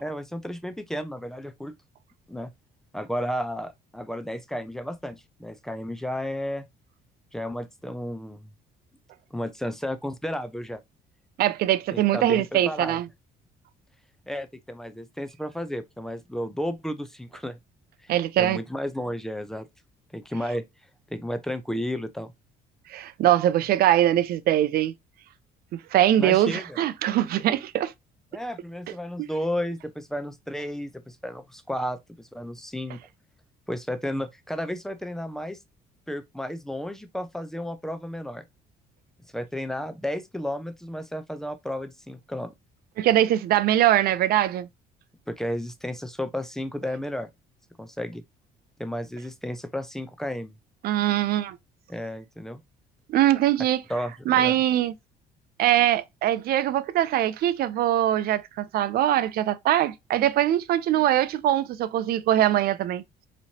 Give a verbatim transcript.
É, vai ser um trecho bem pequeno, na verdade é curto, né? Agora, agora dez quilômetros já é bastante. dez quilômetros já é, já é uma, distan- um- uma distância considerável já. É, porque daí precisa Tem ter que estar muita bem resistência, preparado. né? É, tem que ter mais resistência para fazer, porque é mais é o dobro do cinco, né? É É literalmente. muito mais longe, é exato. Tem que ir mais, tem que ir mais tranquilo e tal. Nossa, eu vou chegar ainda nesses dez, hein? Fé em Mas Deus. chega. Com fé em Deus. É, primeiro você vai nos dois, depois você vai nos três, depois você vai nos quatro, depois você vai nos cinco. Depois você vai treinando. Cada vez você vai treinar mais, per- mais longe para fazer uma prova menor. Você vai treinar dez quilômetros, mas você vai fazer uma prova de cinco quilômetros. Porque daí você se dá melhor, não é verdade? Porque a resistência sua para cinco daí é melhor. Você consegue ter mais resistência para cinco quilômetros. Hum, É, entendeu? hum, entendi. Então, é melhor. Mas, é, é, Diego, eu vou precisar sair aqui, que eu vou já descansar agora, que já tá tarde. Aí depois a gente continua. Eu te conto se eu conseguir correr amanhã também.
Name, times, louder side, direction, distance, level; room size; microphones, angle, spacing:
voice 1, 0.0-1.7 2.3-2.5 2.9-6.7 7.3-8.5 9.3-10.8 11.9-13.0 14.3-17.6 18.0-18.1 18.4-19.6 20.1-20.6 21.1-22.3 26.2-26.8 28.3-33.0 33.7-35.6 36.1-38.4 39.3-42.5 45.3-47.3 47.8-48.2 48.8-50.5 51.9-52.6 53.9-54.6, equal, 5° left, 0.5 m, -33 dB
voice 2, 11.4-13.1 18.1-18.6 22.9-24.9 25.7-27.9 43.0-44.7 50.8-51.6 53.1-53.8 54.3-54.9 55.6-63.0, right 12 dB, 65° right, 0.5 m, -22 dB
4.2 x 3.0 x 2.8 m
cardioid pair, 110°, 17 cm